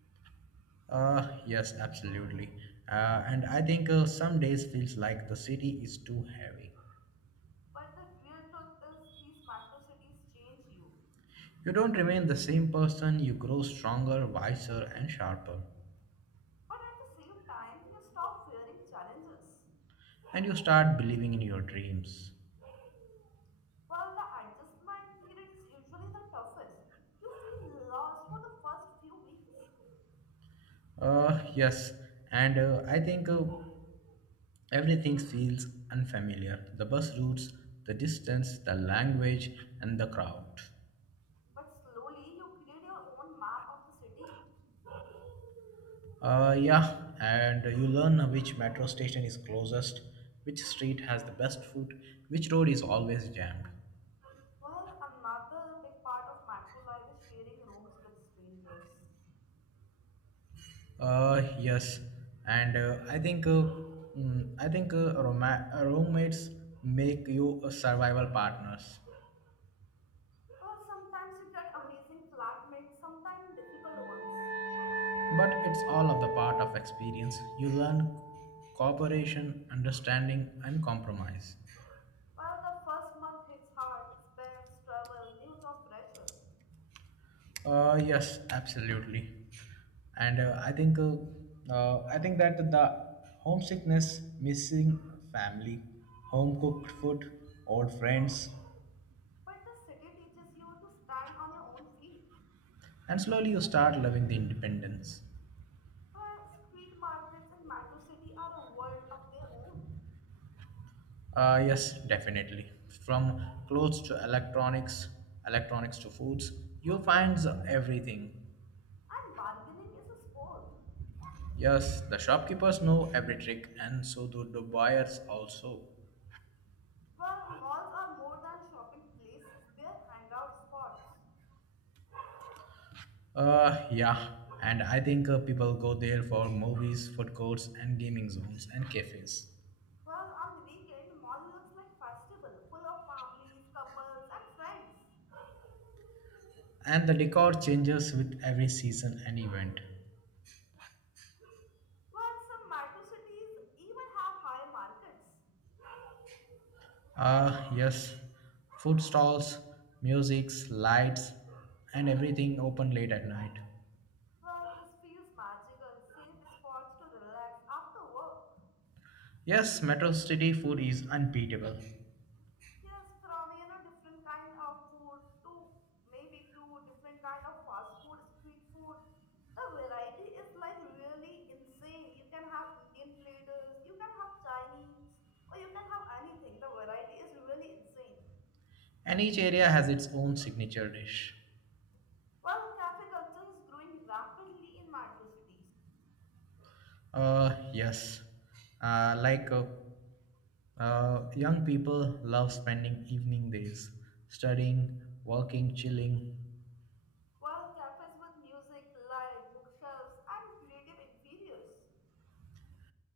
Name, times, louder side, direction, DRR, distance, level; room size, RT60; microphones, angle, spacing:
voice 1, 0.9-6.7 11.4-15.6 20.2-22.3 22.6-22.9 29.5-29.7 31.0-31.9 32.3-33.7 34.7-37.5 37.9-40.7 44.2-44.4 44.9-49.9 50.5-51.9 52.3-53.6 54.2-54.3 58.7-58.8 60.6-60.7 61.0-62.0 62.4-66.5 66.8-69.2 74.8-74.9 75.3-78.1 78.8-82.0 87.6-89.2 89.5-89.6 90.1-91.2 91.6-93.0 93.4-95.0 95.3-95.8 96.2-97.3 97.7-98.6 103.1-105.2 109.9-110.0 110.8-110.9 111.3-112.6 113.1-115.1 115.4-116.5 116.8-118.3 121.2-125.8 129.5-129.6 132.1-133.0 133.3-139.4 145.3-146.5 146.8-149.8 150.8-150.9 151.4-151.6 155.8-156.9 157.2-158.2 158.7-159.6 160.0-161.6 161.9-163.7 166.5-166.6 169.5-171.8 189.1-191.3 197.1-198.2 198.8-199.7 200.8-203.9 204.4-204.9 205.3-206.2, right 6 dB, 85° right, 14 dB, 0.4 m, -31 dB
voice 2, 7.7-10.9 16.7-19.4 23.9-26.8 27.2-29.4 41.6-44.4 54.6-58.8 70.6-74.3 82.4-86.3 99.5-102.2 106.1-109.9 119.1-120.7 127.2-131.0 140.1-144.9 152.1-155.2 164.4-168.4 172.8-175.7 176.1-179.0 179.6-185.0 185.5-188.2 192.4-195.6 207.4-211.7, left 4 dB, 75° left, 7 dB, 0.7 m, -45 dB
sound 1, 73.6-79.0, right 2 dB, 35° right, 2.6 m, -37 dB
13.0 x 5.5 x 2.7 m, 1.1 s
head